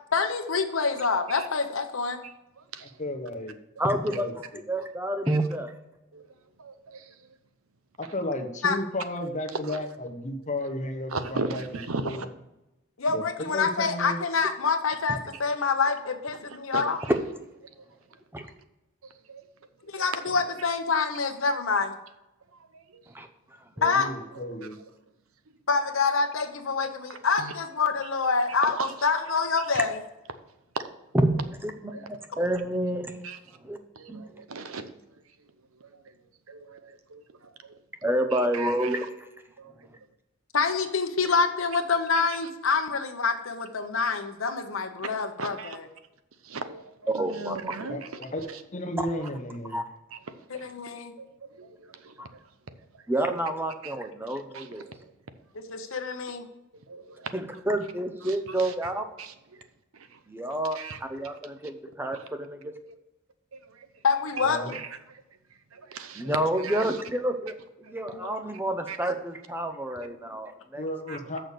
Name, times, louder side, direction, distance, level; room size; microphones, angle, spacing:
voice 1, 0.1-2.2 8.6-8.8 13.0-17.0 19.9-21.9 23.8-24.1 25.7-30.0 40.5-45.8 50.5-51.1 55.5-56.5 64.0-64.8 68.1-68.3 70.0-70.3, left 4 dB, 70° left, 1.0 m, -26 dB
voice 2, 2.2-3.0 5.3-5.4 6.1-6.3 6.6-7.3 9.6-9.8 11.1-12.3 16.7-17.1 19.3-19.4 19.9-20.1 22.5-23.0 27.4-27.5 28.0-28.1 28.7-28.9 29.6-29.8 30.7-30.8 31.9-32.1 33.2-33.4 33.9-34.9 35.8-36.2 36.5-37.8 38.3-39.1 39.6-39.7 42.4-42.5 45.0-45.1 45.4-45.8 46.4-48.2 50.1-50.7 51.2-51.3 51.5-52.4 52.7-53.1 53.8-53.9 54.3-55.0 55.9-56.0 56.9-57.3 58.2-58.7 59.2-59.6 59.9-60.2 60.7-61.3 62.1-62.3 62.9-63.0 63.5-63.9 64.7-65.0 65.7-67.0 67.8-67.9 68.9-69.0 70.0-70.1 71.1-71.2, right 4 dB, 85° right, 0.8 m, -38 dB
voice 3, 2.8-3.6 3.9-4.6 8.0-11.6 12.0-12.2 13.1-13.2 13.5-14.2 23.8-24.8 47.9-48.5 48.7-49.8 64.4-64.7 70.7-71.4, left 1 dB, 35° left, 1.0 m, -33 dB
voice 4, 3.8-4.3 4.7-5.7 15.1-15.2 17.1-17.2 18.3-18.5 23.1-23.3 31.1-31.9 32.4-33.2 33.6-33.8 34.1-34.3 38.0-39.1 47.1-47.6 49.0-49.1 49.7-49.8 52.2-52.3 53.1-54.9 57.3-59.0 60.3-62.7 66.2-70.8, right 1 dB, 10° right, 0.7 m, -28 dB
6.9 x 6.0 x 6.6 m
head